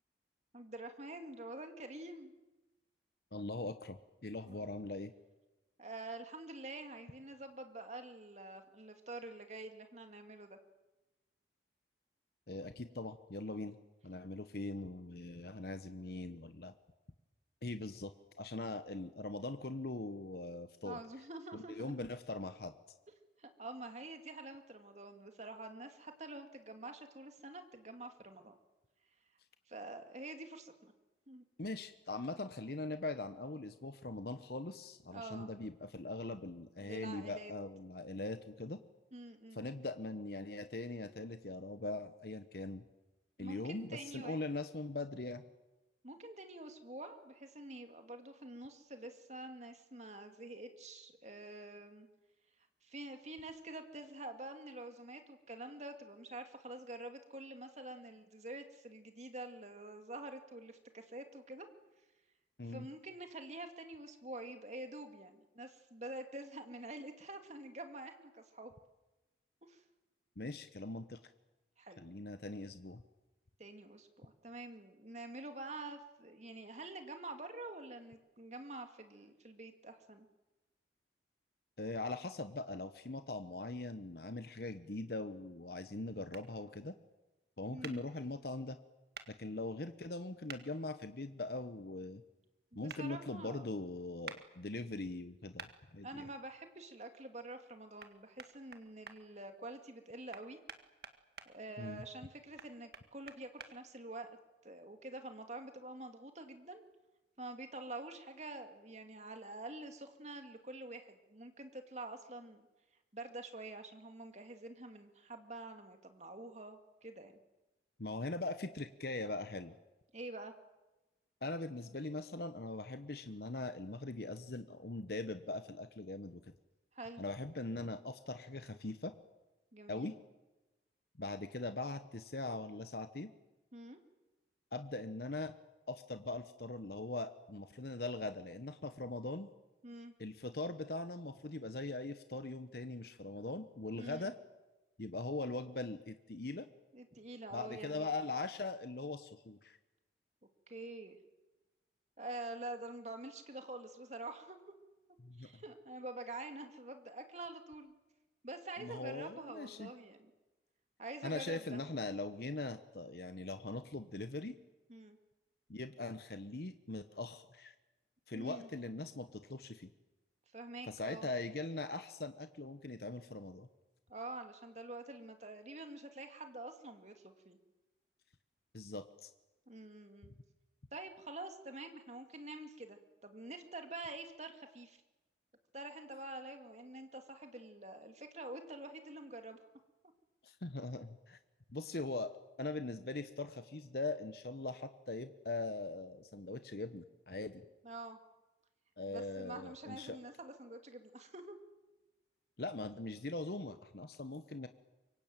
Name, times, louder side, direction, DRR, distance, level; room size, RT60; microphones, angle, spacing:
voice 1, 0.5-2.3 4.5-4.6 5.8-10.6 20.8-21.9 23.4-28.5 29.7-30.9 31.3-31.4 35.1-35.5 36.8-37.5 39.1-39.6 43.4-44.6 46.0-52.1 52.8-61.7 62.6-68.7 69.6-69.8 71.8-72.0 73.6-80.3 87.7-88.0 92.7-93.6 96.0-100.6 101.5-104.4 104.6-106.9 107.4-112.7 113.1-117.3 120.1-120.5 126.9-127.2 129.7-130.1 133.7-134.0 139.8-140.1 144.0-144.3 146.9-148.1 150.7-151.2 152.2-154.6 155.4-157.9 158.4-160.3 161.0-161.8 164.9-165.2 168.3-168.7 170.5-171.3 174.1-177.6 179.7-180.3 180.9-185.0 185.7-189.6 197.8-198.2 199.1-201.6, right 2 dB, 40° right, 7 dB, 2.5 m, -47 dB
voice 2, 3.3-5.1 12.5-13.8 14.0-16.7 17.6-18.1 18.4-21.0 21.5-22.7 31.6-38.8 39.5-42.8 43.4-45.4 62.6-62.9 70.4-71.2 72.0-73.0 81.8-86.9 87.6-88.8 89.3-92.2 92.8-96.3 101.8-102.0 118.0-119.8 121.4-126.4 127.2-129.1 129.9-130.1 131.2-133.3 134.7-135.5 135.9-139.5 140.2-144.3 145.0-146.7 147.5-149.8 155.2-155.5 158.8-159.9 161.2-164.5 165.7-167.7 168.3-169.9 170.9-173.7 178.7-179.3 190.4-191.4 191.7-192.3 192.6-197.6 199.0-200.2 202.6-204.7, left 2 dB, 55° left, 10 dB, 1.0 m, -41 dB
sound 1, 86.3-86.5 87.8-88.0 89.1-89.3 90.5-90.6 92.9-93.0 94.3-94.4 95.6-95.7 98.0-98.1 98.4-99.2 100.3-101.5 102.6-103.7, right 5 dB, 60° right, 1.9 m, -48 dB
24.5 x 23.5 x 9.0 m, 1.1 s
head